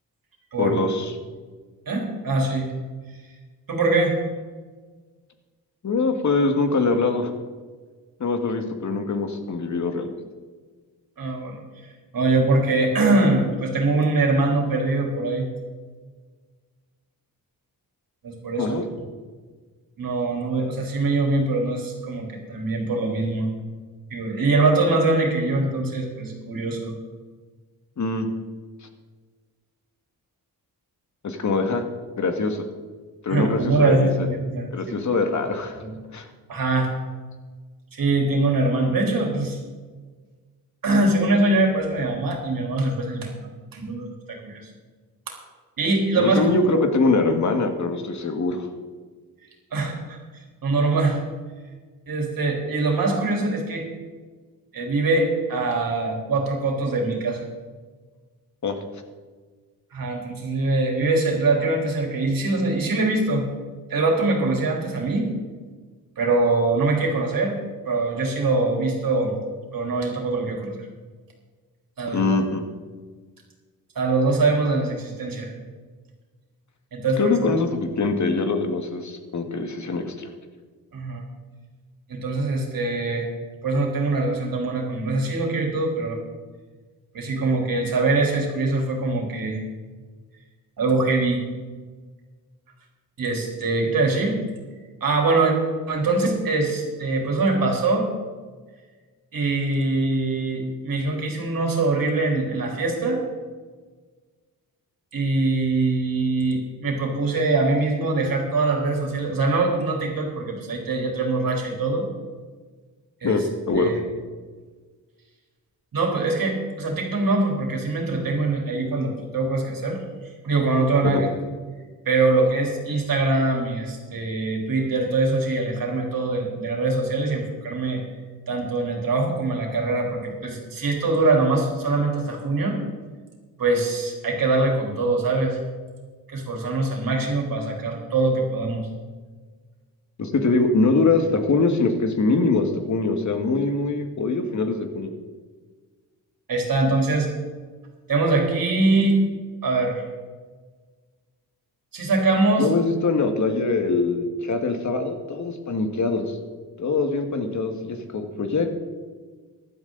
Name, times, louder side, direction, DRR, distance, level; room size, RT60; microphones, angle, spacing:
voice 1, 0.6-1.1 5.8-7.3 8.2-10.2 18.6-18.9 28.0-28.3 31.2-31.8 32.2-32.6 33.2-34.3 34.7-35.8 36.1-36.3 46.2-48.7 58.6-58.8 72.1-72.6 77.2-80.3 113.2-113.4 113.7-113.9 121.1-121.2 140.2-145.1 152.6-156.4 156.8-158.7, left 3 dB, 50° left, 6 dB, 1.8 m, -23 dB
voice 2, 1.9-2.7 3.7-4.2 11.2-11.6 12.1-15.5 18.2-18.8 20.0-23.5 24.1-26.9 33.3-35.0 35.8-35.9 36.5-36.9 37.9-39.6 40.8-43.3 43.7-44.6 45.8-46.4 46.7-46.8 49.7-50.2 50.6-51.2 52.1-53.9 54.7-57.4 59.9-63.4 63.9-65.3 66.2-67.5 67.9-69.3 69.7-70.9 72.0-72.3 74.0-75.5 76.9-77.3 80.9-81.2 82.1-83.3 83.6-86.2 87.1-89.6 90.8-91.4 93.2-94.4 95.0-95.5 95.9-98.1 99.3-103.2 105.1-112.1 113.2-113.4 113.8-114.0 115.9-120.0 120.4-121.3 122.1-128.0 128.5-132.8 133.6-135.6 136.3-138.9 146.5-147.3 148.1-149.2 149.6-150.0 151.9-152.7, right 3 dB, 65° right, 0 dB, 3.6 m, -23 dB
15.5 x 12.0 x 4.0 m, 1.4 s
cardioid pair, 85°, 37 cm